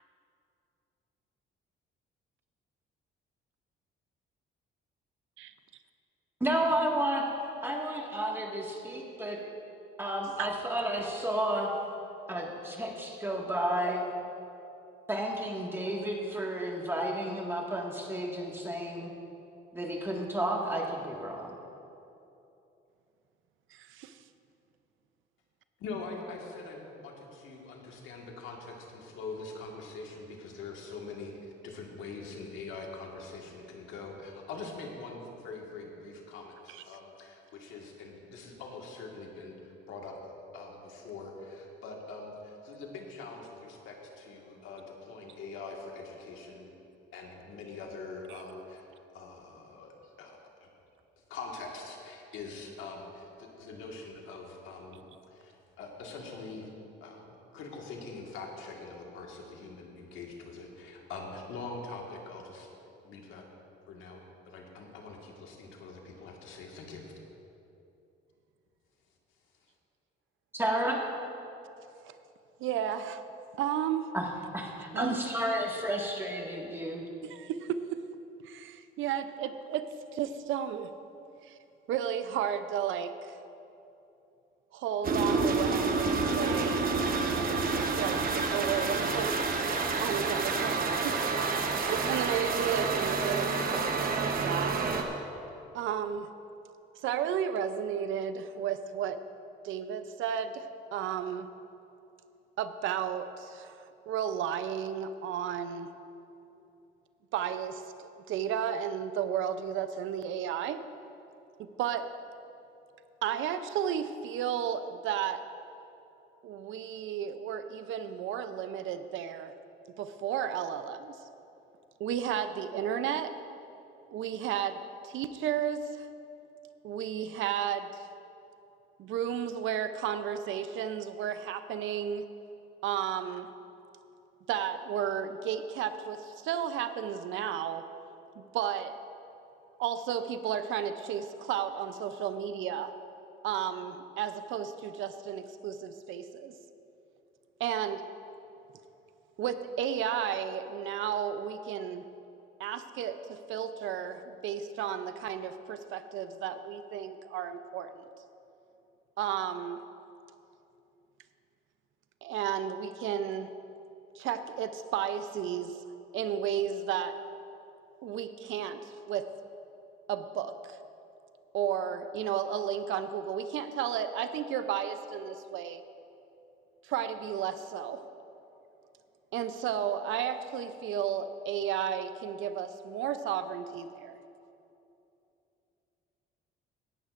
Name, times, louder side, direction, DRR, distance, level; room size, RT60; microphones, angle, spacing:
voice 1, 6.4-7.3 7.6-9.4 10.0-11.7 12.3-14.0 15.1-19.1 19.7-21.5 70.5-71.0 74.1-74.3 74.5-77.0, right 1 dB, 10° right, -1 dB, 1.7 m, -31 dB
voice 2, 23.7-24.2 36.7-36.8 72.6-73.2 73.6-74.1 74.9-75.1 77.2-78.0 78.4-80.9 81.4-81.6 81.9-83.4 84.7-87.6 87.8-94.8 95.7-96.3 97.0-99.2 99.6-101.5 102.6-105.9 107.3-110.8 111.8-112.1 113.2-115.5 116.4-119.5 120.0-121.1 122.0-123.4 124.1-126.1 126.8-128.1 129.0-132.3 132.8-133.5 134.5-137.8 138.4-138.9 139.8-142.9 143.4-146.5 147.6-148.0 149.4-152.1 152.6-158.1 159.2-159.8 162.2-163.5 164.2-165.8 166.1-167.2 168.0-169.3 170.1-170.8 171.5-175.8 176.8-178.0 179.3-184.1, right 9 dB, 80° right, 11 dB, 0.6 m, -33 dB
voice 3, 25.8-31.3 31.6-40.2 40.5-46.7 47.1-48.8 49.1-50.3 50.6-50.7 51.3-55.0 55.3-56.7 57.0-62.7 63.0-63.4 63.9-67.1, left 3 dB, 85° left, 0 dB, 1.7 m, -44 dB
sound 1, 85.0-95.0, right 4 dB, 45° right, 1.1 m, -29 dB
17.5 x 11.0 x 2.5 m, 2.8 s
cardioid pair, 95°, 20 cm